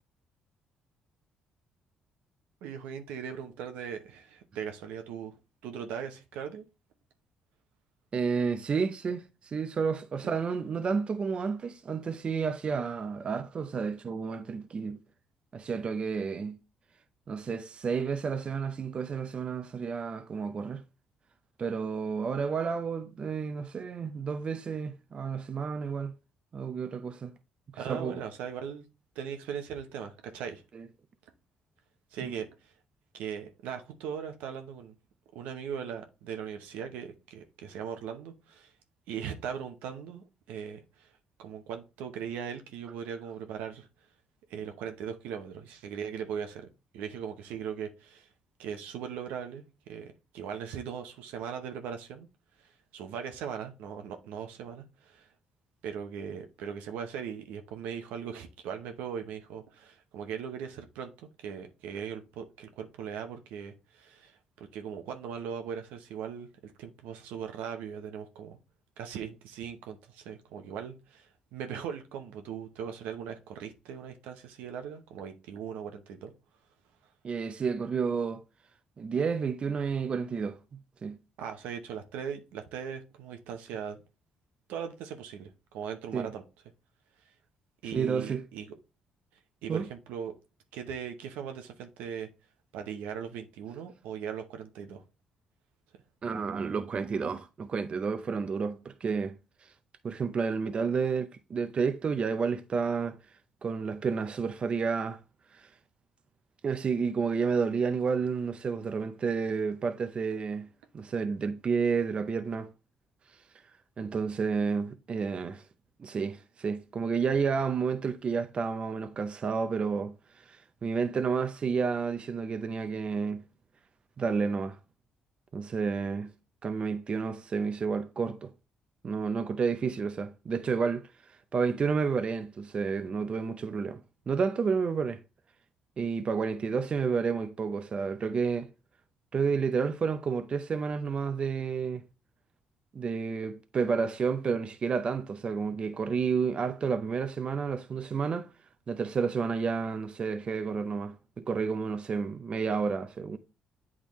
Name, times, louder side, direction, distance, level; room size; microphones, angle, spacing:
voice 1, 2.6-5.4 5.6-6.6 10.2-10.3 27.8-28.8 29.1-30.6 32.1-32.7 33.1-34.9 35.3-38.7 39.1-41.1 41.4-43.9 44.5-46.7 46.9-48.3 48.6-49.6 49.9-52.3 52.6-55.3 55.8-68.6 69.0-76.3 81.4-84.0 84.7-86.4 87.8-88.7 89.6-90.3 90.7-92.3 92.7-95.0, right 7 dB, 85° right, 0.8 m, -39 dB
voice 2, 8.1-15.0 15.5-16.6 17.3-20.8 21.6-26.1 26.5-27.3 27.9-28.1 30.7-30.9 32.2-32.3 77.2-78.4 79.0-80.6 81.0-81.2 86.1-86.3 87.9-88.4 89.7-89.9 96.2-99.4 100.0-103.2 103.6-105.2 105.5-105.7 106.6-110.7 110.9-112.7 114.0-115.6 116.0-123.4 124.2-124.8 125.5-126.3 126.6-128.5 129.0-131.0 131.5-134.0 134.3-135.2 136.0-138.7 139.3-142.0 142.9-148.5 148.9-153.4, right 5 dB, 45° right, 0.6 m, -30 dB
8.4 x 3.7 x 3.0 m
supercardioid pair, 70°, 3 cm